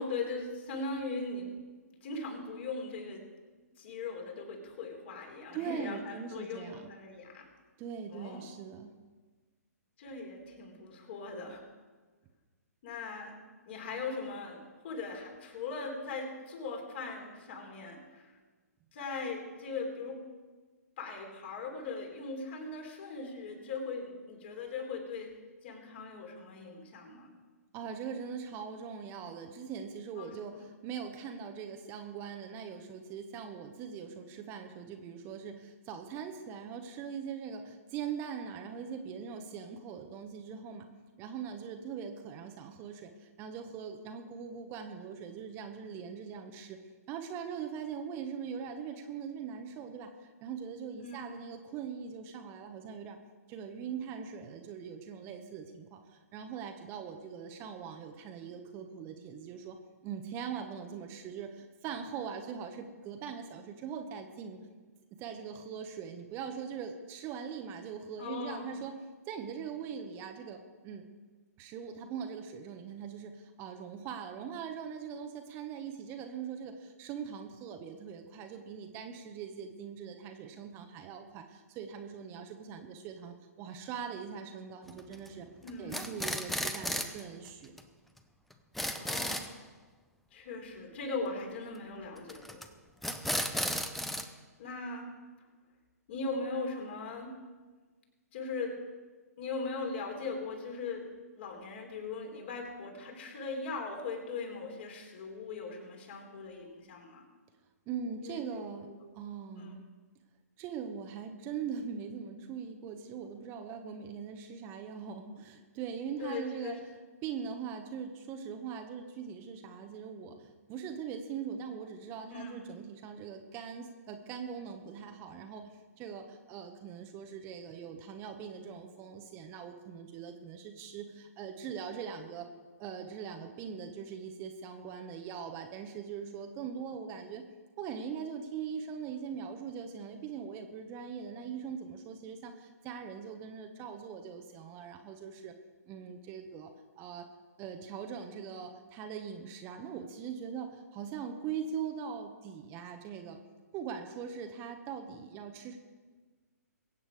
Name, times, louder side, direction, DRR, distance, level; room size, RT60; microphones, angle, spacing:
voice 1, 0.0-1.6 1.9-7.5 8.1-8.4 10.0-11.6 12.8-13.4 13.6-18.3 18.9-20.3 21.0-25.3 25.6-27.3 30.2-30.6 51.0-51.3 68.2-68.7 85.6-86.1 88.9-89.5 90.3-92.6 94.6-95.1 96.1-97.4 98.3-98.8 99.4-101.1 101.4-107.3 108.2-109.0 109.5-109.8 116.2-116.8 122.3-122.7, left 3 dB, 45° left, 2 dB, 3.4 m, -39 dB
voice 2, 5.5-6.9 7.8-8.9 27.7-40.9 41.2-46.8 47.1-53.2 53.5-59.8 60.0-64.6 65.1-68.9 69.3-71.1 71.6-85.5 85.8-87.8 107.9-109.8 110.6-116.8 117.2-125.7 126.0-132.5 132.8-137.4 137.8-145.5 145.9-146.7 147.0-147.3 147.6-153.4 153.7-155.8, right 7 dB, 25° right, 5 dB, 1.2 m, -41 dB
sound 1, 84.9-85.3 85.7-87.2 87.5-87.6 87.8-87.9 88.2-88.3 88.5-89.5 92.3-92.7 93.0-94.2, equal, ahead, 0.7 m, -34 dB
22.5 x 8.7 x 4.9 m, 1.4 s
figure-of-eight pair, 125°, 9 cm